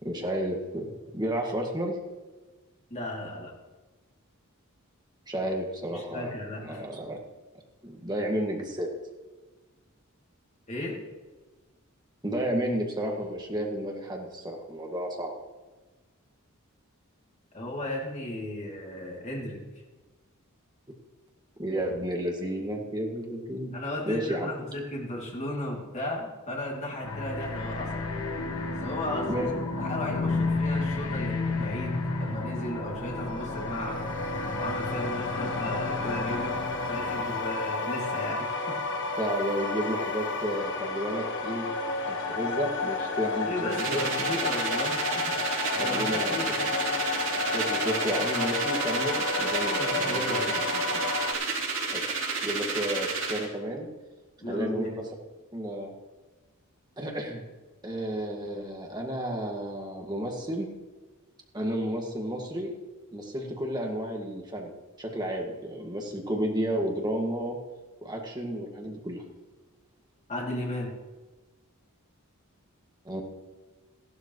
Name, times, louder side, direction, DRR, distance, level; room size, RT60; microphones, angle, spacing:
voice 1, 0.0-2.0 5.3-6.3 6.6-7.2 7.8-8.9 12.2-15.3 21.6-23.7 24.1-24.5 29.3-29.5 39.2-41.7 42.1-44.0 45.8-46.4 47.5-50.3 51.9-52.1 52.4-53.9 54.5-55.0 55.5-55.9 57.0-57.4 57.8-60.7 61.5-62.7 63.1-64.7 65.0-67.6 68.0-69.2 73.0-73.2, equal, 20° right, 0 dB, 1.9 m, -32 dB
voice 2, 2.9-3.6 5.9-6.8 10.7-11.0 17.5-19.6 23.7-28.1 28.8-29.5 29.8-34.1 34.6-38.8 43.4-45.4 45.7-46.8 49.8-51.0 54.4-55.0 70.3-71.0, left 1 dB, 35° left, -2 dB, 2.8 m, -35 dB
sound 1, 27.0-37.6, left 3 dB, 90° left, 1.3 m, -32 dB
sound 2, 33.1-51.3, left 3 dB, 55° left, 1.4 m, -31 dB
sound 3, 43.7-53.5, right 4 dB, 60° right, 3.2 m, -31 dB
15.0 x 12.0 x 3.2 m, 1.2 s
head